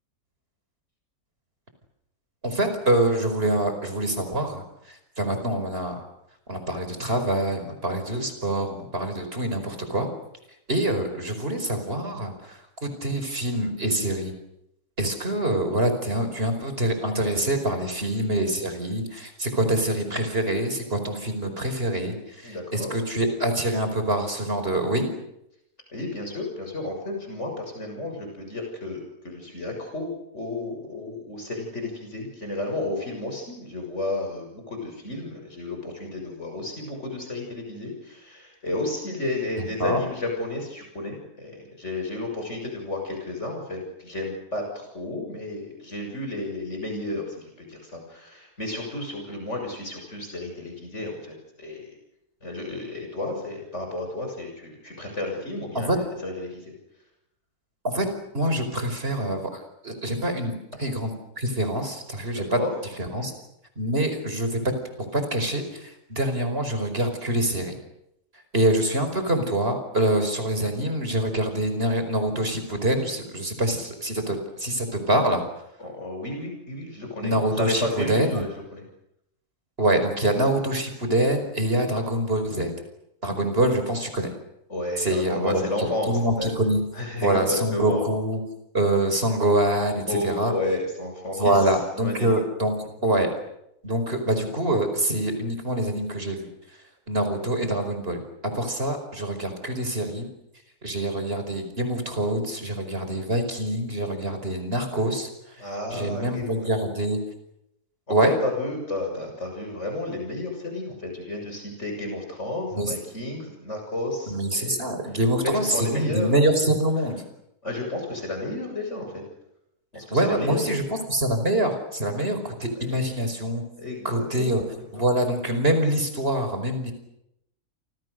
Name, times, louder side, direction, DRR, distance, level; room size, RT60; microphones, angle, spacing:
voice 1, 2.4-6.0 6.5-10.1 10.7-14.3 15.0-25.1 39.6-40.0 55.7-56.0 57.8-58.1 58.3-62.6 63.0-63.3 63.8-64.6 65.0-67.8 68.5-75.4 77.2-78.4 79.8-82.7 83.2-84.3 85.0-86.8 87.2-88.4 88.7-90.5 91.4-92.7 93.0-93.3 93.8-96.5 97.1-100.3 100.8-105.3 105.9-107.2 108.1-108.4 112.7-112.9 114.3-117.2 120.1-123.6 124.0-124.6 124.9-126.9, right 1 dB, 35° right, 7 dB, 5.2 m, -25 dB
voice 2, 22.4-22.9 25.9-51.9 52.4-56.7 62.3-62.7 63.1-63.3 75.8-78.8 83.4-83.5 84.7-86.5 86.9-88.0 90.1-92.3 105.6-106.5 108.1-108.2 108.4-114.8 115.6-116.3 117.6-119.2 119.9-120.8 122.9-123.0 123.8-125.0, left 2 dB, 45° left, 2 dB, 7.2 m, -32 dB
29.5 x 26.5 x 6.6 m, 0.82 s
omnidirectional pair, 1.7 m